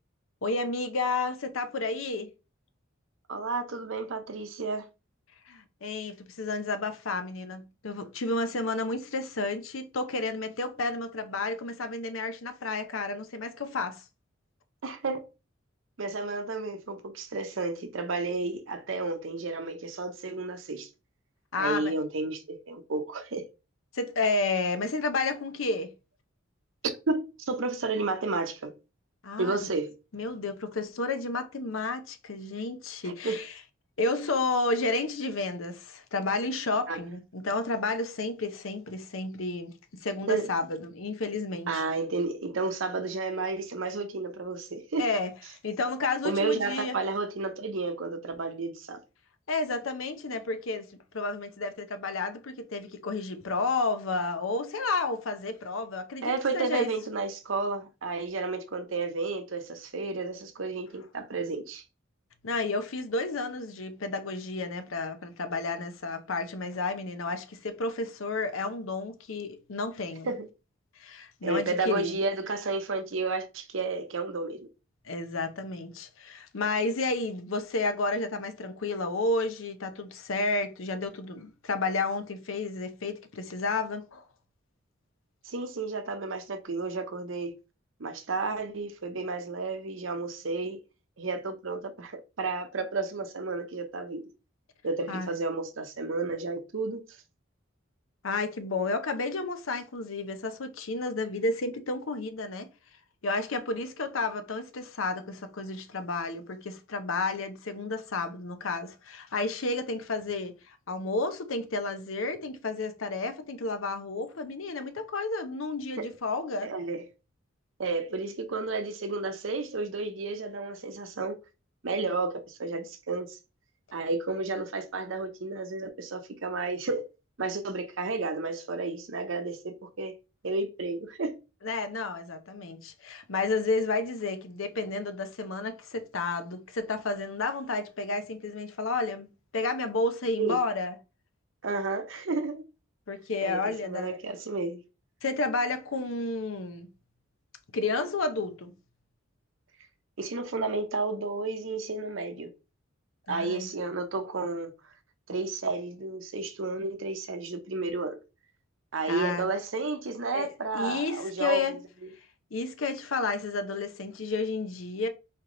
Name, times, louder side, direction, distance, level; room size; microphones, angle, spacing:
voice 1, 0.4-2.3 5.5-14.0 21.5-21.9 23.9-25.9 29.2-29.7 30.1-33.4 34.0-41.8 45.0-45.3 45.6-47.0 49.5-50.9 51.1-56.9 62.4-70.3 71.0-72.2 75.0-84.2 95.1-95.3 98.2-102.7 103.2-116.7 131.6-139.3 139.5-140.9 143.1-144.2 145.2-146.9 147.7-148.7 153.3-153.7 159.1-159.5 160.3-161.8 162.5-165.1, left 3 dB, 85° left, 0.8 m, -31 dB
voice 2, 3.3-4.9 14.8-15.2 16.0-20.9 21.6-23.5 26.8-28.7 29.4-29.9 33.0-33.4 36.9-37.0 40.3-40.5 41.7-45.0 46.2-49.0 56.2-61.8 70.2-70.5 71.4-74.7 85.4-87.5 88.0-90.8 91.2-94.3 94.8-97.0 116.0-116.1 116.6-117.0 117.8-121.4 121.8-123.4 123.9-127.1 127.4-130.1 130.4-131.3 140.4-140.6 141.6-142.6 143.4-144.8 150.2-152.5 153.3-154.7 155.3-158.2 158.9-161.8, right 3 dB, 70° right, 0.8 m, -32 dB
4.2 x 3.3 x 3.8 m
head